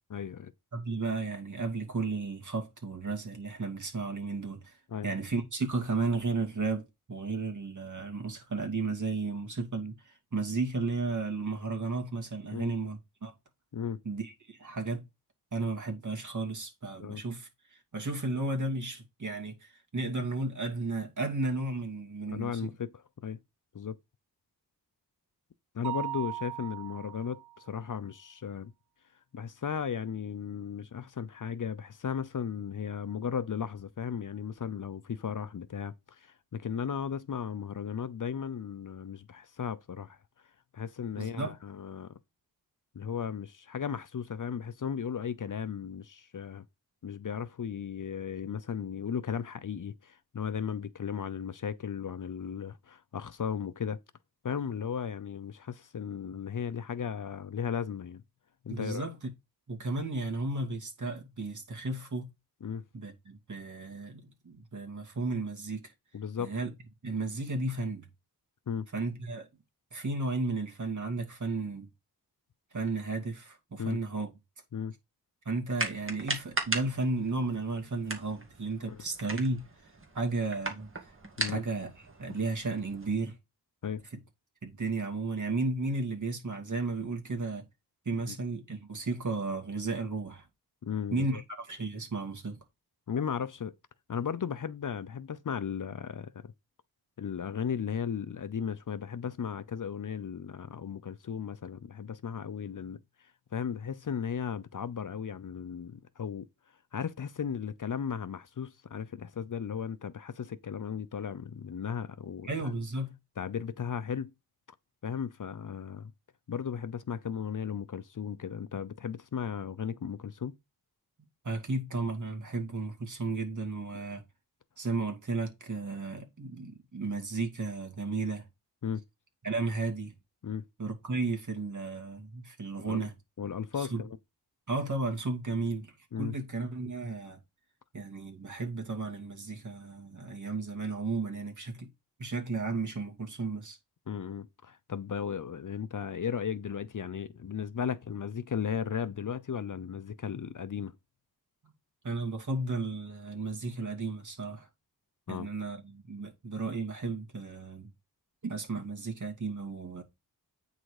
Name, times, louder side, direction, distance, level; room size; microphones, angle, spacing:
voice 1, 0.1-0.5 4.9-5.1 12.5-12.7 13.7-14.0 17.0-17.2 22.3-22.9 23.2-23.4 23.7-24.0 25.7-28.7 29.3-40.2 40.7-42.2 42.9-46.6 47.0-54.0 54.4-58.2 58.6-59.1 62.6-62.8 66.1-66.5 68.7-68.9 73.8-74.0 74.7-74.9 78.9-79.0 81.4-81.6 83.8-84.0 88.3-88.4 90.8-91.4 93.1-93.7 94.1-96.5 97.2-103.0 103.5-106.5 106.9-112.7 113.4-114.3 115.0-116.1 116.5-120.6 123.9-124.0 128.8-129.0 130.4-130.7 132.8-133.0 133.4-134.2 136.1-136.4 144.1-150.9 155.3-155.5, left 7 dB, 50° left, 0.7 m, -36 dB
voice 2, 0.7-4.8 5.0-13.3 14.0-15.0 15.5-22.7 41.2-41.5 58.7-59.2 59.7-62.3 62.9-65.9 66.4-66.7 67.0-68.1 68.9-69.5 69.9-71.9 72.7-74.3 75.5-79.6 80.1-81.1 81.4-81.9 82.2-83.4 84.6-87.7 88.1-90.4 91.1-92.6 112.4-113.1 121.4-124.2 124.8-128.4 129.4-130.1 130.8-133.1 133.8-134.0 134.7-137.4 137.9-141.9 142.2-143.8 152.0-154.7 155.3-157.9 158.4-160.0, right 3 dB, 50° right, 2.3 m, -34 dB
Mallet percussion, 25.8-27.6, right 16 dB, 75° right, 0.6 m, -38 dB
sound 1, 75.7-83.1, right 2 dB, 30° right, 2.0 m, -38 dB
8.9 x 3.9 x 4.9 m
wide cardioid pair, 75°, 39 cm